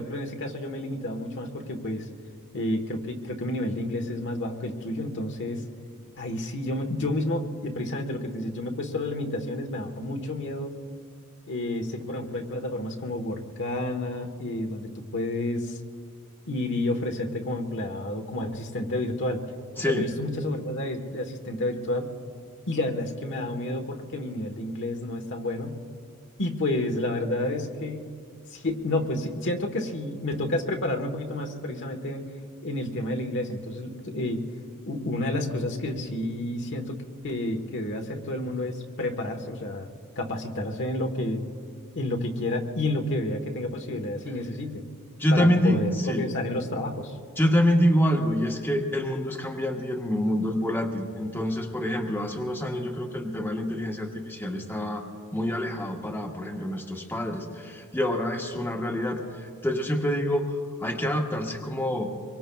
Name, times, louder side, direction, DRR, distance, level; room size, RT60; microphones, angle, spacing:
voice 1, 0.0-2.1 2.5-5.6 6.2-10.7 11.5-15.8 16.5-19.4 19.8-22.1 22.7-25.8 26.4-28.1 28.5-32.2 32.6-34.4 34.9-39.9 40.2-41.4 41.9-44.8 45.3-47.1, left 1 dB, 55° left, 3 dB, 1.2 m, -30 dB
voice 2, 45.2-46.2 47.4-55.0 55.3-62.1, equal, 10° left, 0 dB, 1.2 m, -26 dB
25.0 x 23.5 x 2.3 m, 2.2 s
head